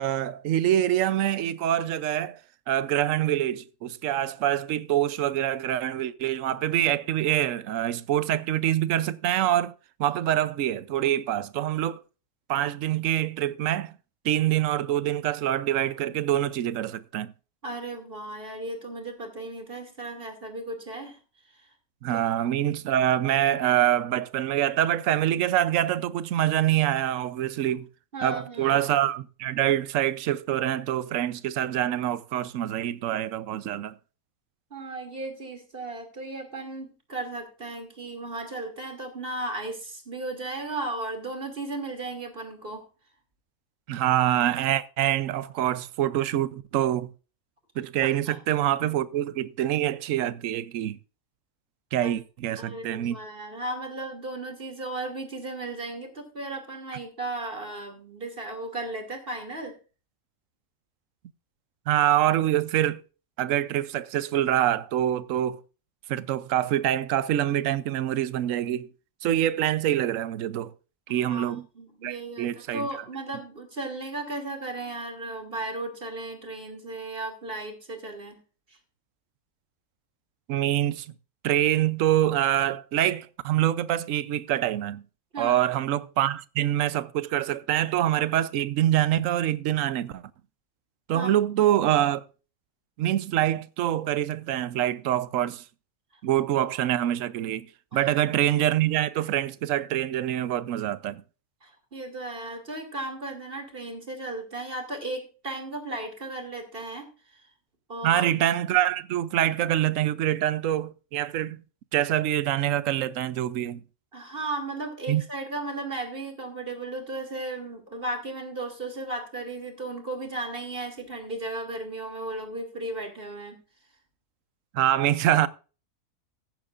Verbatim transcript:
Hilly area में एक और जगह है, अ, ग्रहण विलेज, उसके आसपास भी तोश वगैरह, ग्रहण विलेज, वहाँ पे भी एक्टिविटी स्पोर्ट्स एक्टिविटीज भी कर सकते हैं, और वहाँ पे बर्फ भी है थोड़ी ही पास। तो हम लोग पांच दिन के ट्रिप में तीन दिन और दो दिन का स्लॉट डिवाइड करके दोनों चीजें कर सकते हैं। अरे वाह यार, ये तो मुझे पता ही नहीं था इस तरह का ऐसा भी कुछ है। तो हाँ मीन्स मैं अ, बचपन में गया था, बट फैमिली के साथ गया था तो कुछ मजा नहीं आया ऑब्वियसली। हाँ अब थोड़ा हाँ। सा एडल्ट साइड शिफ्ट हो रहे हैं तो फ्रेंड्स के साथ जाने में ऑफ कोर्स मजा ही तो आएगा बहुत ज्यादा। हाँ ये चीज तो है, तो ये अपन कर सकते हैं कि वहां चलते हैं तो अपना आइस भी हो जाएगा और दोनों चीजें मिल जाएंगी अपन को। हाँ end of course photo shoot तो कुछ कह ही नहीं सकते, वहां पे फोटोज इतनी अच्छी आती है कि क्या ही कह सकते अरे हैं मीन। वाह यार, हाँ मतलब दोनों चीजें और भी चीजें मिल जाएंगी तो फिर अपन वहीं का डिसाइड वो कर लेते हैं फाइनल। हाँ और फिर अगर ट्रिप सक्सेसफुल रहा तो तो फिर तो काफी टाइम, काफी लंबी टाइम की मेमोरीज बन जाएगी। सो ये प्लान सही लग रहा है मुझे तो, कि हम हाँ लोग यही होता विलेज है। साइड तो जाते हैं। मतलब चलने का कैसा करें यार, बाय रोड चलें, ट्रेन से या फ्लाइट से चलें? मीन्स ट्रेन तो लाइक हम लोगों के पास एक वीक का टाइम है, हाँ। और हम लोग पांच दिन में सब कुछ कर सकते हैं, तो हमारे पास एक दिन जाने का और एक दिन आने का। तो हम हाँ लोग तो मीन्स फ्लाइट तो कर ही सकते हैं, फ्लाइट तो of course go to option है हमेशा के लिए। बट अगर ट्रेन जर्नी जाए तो फ्रेंड्स के साथ ट्रेन जर्नी में बहुत मजा आता है। ये तो है, तो एक काम करते हैं ना, ट्रेन से चलते हैं या तो एक टाइम का फ्लाइट का कर लेते हैं। हाँ और रिटर्न का नहीं तो फ्लाइट का कर लेते हैं, क्योंकि रिटर्न तो या फिर जैसा भी है जाने का कर लेते हैं जो भी है। हाँ मतलब एक साइड का, मतलब मैं भी कंफर्टेबल हूँ तो ऐसे, बाकी मैंने दोस्तों से बात करी थी तो उनको भी जाना ही है ऐसी ठंडी जगह, गर्मियों में वो लोग भी फ्री बैठे हुए हैं। हाँ हमेशा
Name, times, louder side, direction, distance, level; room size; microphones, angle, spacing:
voice 1, 0.0-2.4 2.7-9.7 10.0-12.0 12.5-13.9 14.2-17.3 22.0-27.9 28.2-33.9 43.9-47.1 47.8-51.0 51.9-53.2 61.9-63.0 63.4-65.6 66.1-68.9 69.2-70.7 71.1-71.6 72.0-72.9 80.5-81.1 81.4-85.0 85.4-90.2 91.1-92.2 93.0-95.6 96.2-97.7 97.9-101.2 108.0-111.6 111.9-113.8 115.1-115.2 124.7-125.5, right 12 dB, 65° right, 1.0 m, -25 dB
voice 2, 17.6-21.2 21.5-21.7 22.1-22.2 28.1-28.8 34.7-42.8 48.0-48.4 48.8-48.9 52.0-52.1 52.6-59.8 71.1-78.4 85.3-85.7 91.1-91.4 97.9-98.0 101.6-107.4 107.9-108.3 114.1-123.6, right 2 dB, 40° right, 2.8 m, -35 dB
15.5 x 10.5 x 2.5 m
omnidirectional pair, 1.6 m